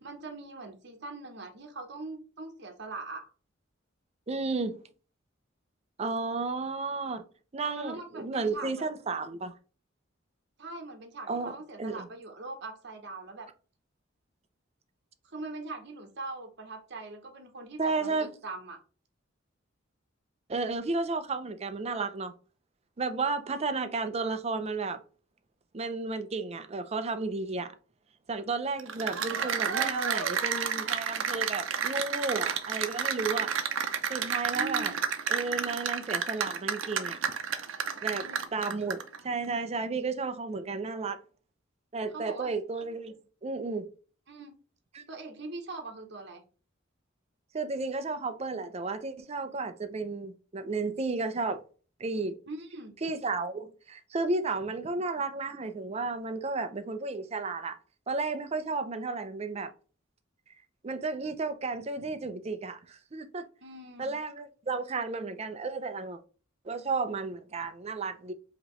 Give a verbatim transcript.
มันจะมีเหมือนซีซั่นหนึ่งอะที่เขาต้องต้องเสียสละอะอืมอ๋อนั่งเออแล้วมันเหมือนเหมือนเป็นฉากแบบซีซั่นสามป่ะใช่เหมือนเป็นฉากอ๋อที่เขาต้องเสียเออสละไปอยู่โลกอัพไซด์ดาวแล้วแบบคือมันเป็นฉากที่หนูเศร้าประทับใจแล้วก็เป็นคนที่ใช่แบบเราใช่จดจำอะเออเออพี่ก็ชอบเขาเหมือนกันมันน่ารักเนาะแบบว่าพัฒนาการตัวละครมันแบบมันมันเก่งอ่ะแบบเขาทำดีอ่ะจากตอนแรกแบบเป็นคนแบบไม่เอาไหนเป็นไปอำเภอแบบโง่ๆอะอะไรก็ไม่รู้อ่ะสุดท้ายแล้วแบบเออนางนางเสียสละนางเก่งอ่ะแบบตามหมดใช่ใช่ใช่พี่ก็ชอบเขาเหมือนกันน่ารักแต่แต่ตัวเขาบอกว่าเอกตัวนึงอืมอืม อืมตัวเอกที่พี่ชอบอะคือตัวอะไรคือจริงๆก็ชอบฮอปเปอร์แหละแต่ว่าที่ชอบก็อาจจะเป็นแบบแนนซี่ก็ชอบไอ้อืมพี่สาวคือพี่สาวมันก็น่ารักนะหมายถึงว่ามันก็แบบเป็นคนผู้หญิงฉลาดอะตอนแรกไม่ค่อยชอบมันเท่าไหร่มันเป็นแบบมันเจ้ากี้เจ้าการจู้จี้จุกจิกอะ อื ตอนแรกมรำคาญมันเหมือนกันเออแต่หลังๆก็ชอบมันเหมือนกันน่ารักดี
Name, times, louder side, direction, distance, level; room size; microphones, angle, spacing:
voice 1, 0.0-3.2 7.6-8.9 10.6-13.5 15.2-18.8 34.5-35.0 38.1-38.5 42.1-42.5 44.3-44.6 45.1-46.4 52.5-53.0 63.6-64.2, right 3 dB, 60° right, 1.0 m, -42 dB
voice 2, 4.3-4.8 6.0-7.2 7.5-9.5 11.3-12.1 17.8-18.3 20.5-22.3 23.0-25.0 25.7-27.7 28.3-33.5 34.1-34.9 35.3-37.2 38.0-38.2 38.5-41.2 41.9-43.9 44.9-45.1 47.5-51.6 52.0-52.4 53.0-57.8 58.1-59.7 60.8-63.5 64.0-66.2 66.6-68.3, right 3 dB, 30° right, 0.5 m, -33 dB
Cheering / Applause, 28.8-39.2, right 7 dB, 80° right, 0.6 m, -31 dB
4.9 x 3.0 x 3.1 m
head